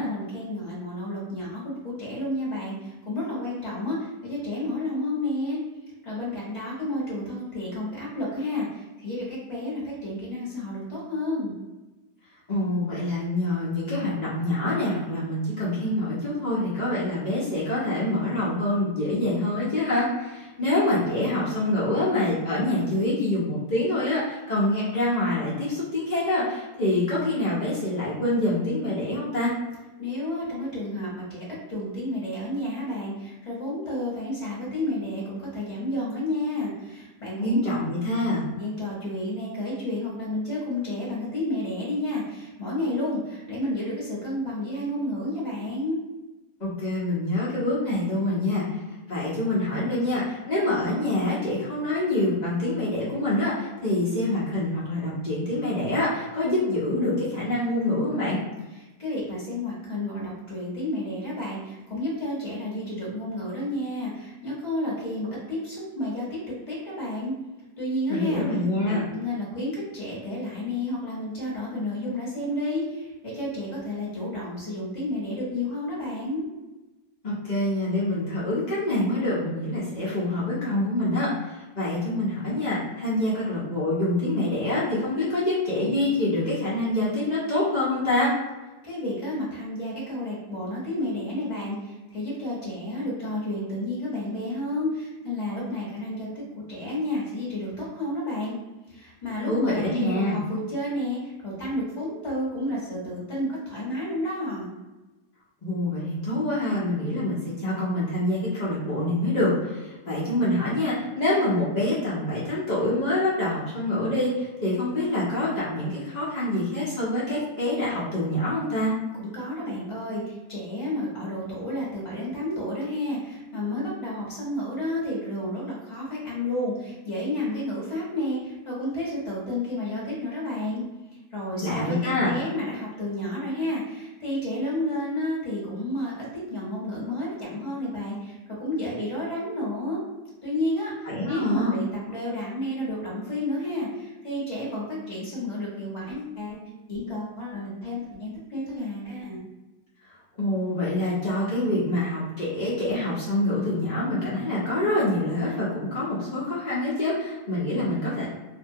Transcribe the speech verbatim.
là mình khen ngợi mọi nỗ lực nhỏ của của trẻ luôn nha bạn, cũng rất là quan trọng á, để cho trẻ mở lòng hơn nè. Rồi bên cạnh đó cái môi trường thân thiện, không có áp lực ha, thì giúp cho các bé là phát triển kỹ năng xã hội được tốt hơn. Ồ, vậy là nhờ những cái hoạt động nhỏ nè, hoặc là mình chỉ cần khen ngợi chút thôi thì có vẻ là bé sẽ có thể mở lòng hơn, dễ dàng hơn ấy chứ ha. Nếu mà trẻ học song ngữ á, mà ở nhà chủ yếu chỉ dùng một tiếng thôi á, còn nghe ra ngoài lại tiếp xúc tiếng khác á, thì có khi nào bé sẽ lại quên dần tiếng mẹ đẻ không ta? Nếu á, trong cái trường hợp mà trẻ ít dùng tiếng mẹ đẻ ở nhà á bạn, rồi vốn từ phản xạ với tiếng mẹ đẻ cũng có thể giảm dần đó nha. Bạn cũng Nghiêm trọng vậy ta? gian trò chuyện nè, kể chuyện hoặc là mình chơi cùng trẻ bằng cái tiếng mẹ đẻ đi nha, mỗi ngày luôn, để mình giữ được cái sự cân bằng giữa hai ngôn ngữ nha bạn. OK, mình nhớ cái bước này luôn rồi nha. Vậy cho mình hỏi nữa nha, nếu mà ở nhà á, trẻ không nói nhiều bằng tiếng mẹ đẻ của mình á, thì xem hoạt hình hoặc là đọc truyện tiếng mẹ đẻ á, có giúp giữ được cái khả năng ngôn ngữ không bạn? Cái việc mà xem hoạt hình hoặc là đọc truyện tiếng mẹ đẻ đó bạn, cũng giúp cho trẻ là duy trì được ngôn ngữ đó nha. Nhớ có là khi mà ít tiếp xúc mà giao tiếp trực tiếp đó bạn. Tuy nhiên á Mình hiểu ha, rồi bạn nha. cũng nên là khuyến khích trẻ kể lại nè, hoặc là mình trao đổi về nội dung đã xem đi, để cho trẻ có thể là chủ động sử dụng tiếng mẹ đẻ được nhiều hơn đó bạn. OK nha, để mình thử cái cách này mới được, mình nghĩ là sẽ phù hợp với con của mình á. Vậy cho mình hỏi nha, tham gia câu lạc bộ dùng tiếng mẹ đẻ á, thì không biết có giúp trẻ duy trì được cái khả năng giao tiếp nó tốt hơn không ta? Cái việc á, mà tham gia cái câu lạc bộ nói tiếng mẹ đẻ này bạn, thì giúp cho trẻ á, được trò chuyện tự nhiên với bạn bè hơn, nên là lúc này khả năng giao tiếp của trẻ nha sẽ duy trì được tốt hơn đó bạn. Mà lúc Thú mà vị đó trẻ vừa nha. học vừa chơi nè, rồi tăng được vốn từ cũng là sự tự tin một cách thoải mái luôn đó. Ồ, vậy thì tốt quá ha, mình nghĩ là mình sẽ cho con mình tham gia cái câu lạc bộ này mới được. Vậy cho mình hỏi nha, nếu mà một bé tầm bảy tám tuổi mới bắt đầu học song ngữ đi, thì không biết là có gặp những cái khó khăn gì khác so với các bé đã học từ nhỏ không ta? Cũng có đó bạn ơi, trẻ mà ở độ tuổi là từ bảy đến tám tuổi đó ha, mà mới bắt đầu học song ngữ đó thì thường rất là khó phát âm luôn, dễ nhầm cái ngữ pháp nè, rồi cũng thiếu sự tự tin khi mà giao tiếp nữa đó bạn. Rồi so Lạ với vậy các ta. bé mà đã học từ nhỏ rồi ha, thì trẻ lớn lên á, thì cũng ờ, ít tiếp nhận ngôn ngữ mới chậm hơn này bạn, rồi cũng dễ bị rối rắm nữa. Tuy nhiên á, Vậy nếu mà hả? mình luyện tập đều đặn nè, rồi được động viên nữa ha, thì trẻ vẫn phát triển song ngữ được hiệu quả nha bạn. Chỉ cần á là mình thêm thời gian thích nghi thôi à. Ồ, vậy là cho cái việc mà học trẻ trẻ học song ngữ từ nhỏ mình cảm thấy là có rất là nhiều lợi ích và cũng có một số khó khăn đó chứ. Mình nghĩ là mình có thể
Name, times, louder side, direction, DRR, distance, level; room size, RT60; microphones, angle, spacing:
voice 1, 0.0-5.6 6.0-11.6 30.0-37.6 38.5-46.0 59.0-66.4 66.7-67.3 67.8-68.4 68.8-76.4 88.8-96.4 96.7-98.6 98.9-104.7 119.2-130.8 131.3-131.9 132.2-140.0 140.4-149.4, left 1 dB, 25° left, -6 dB, 0.7 m, -31 dB
voice 2, 12.5-29.5 37.4-38.4 46.6-48.8 49.1-58.4 68.1-69.0 77.2-88.3 99.5-100.4 105.6-118.9 131.6-132.3 141.0-141.8 150.4-158.3, left 1 dB, 90° left, -8 dB, 0.3 m, -26 dB
2.7 x 2.2 x 2.6 m, 1.1 s
omnidirectional pair, 1.8 m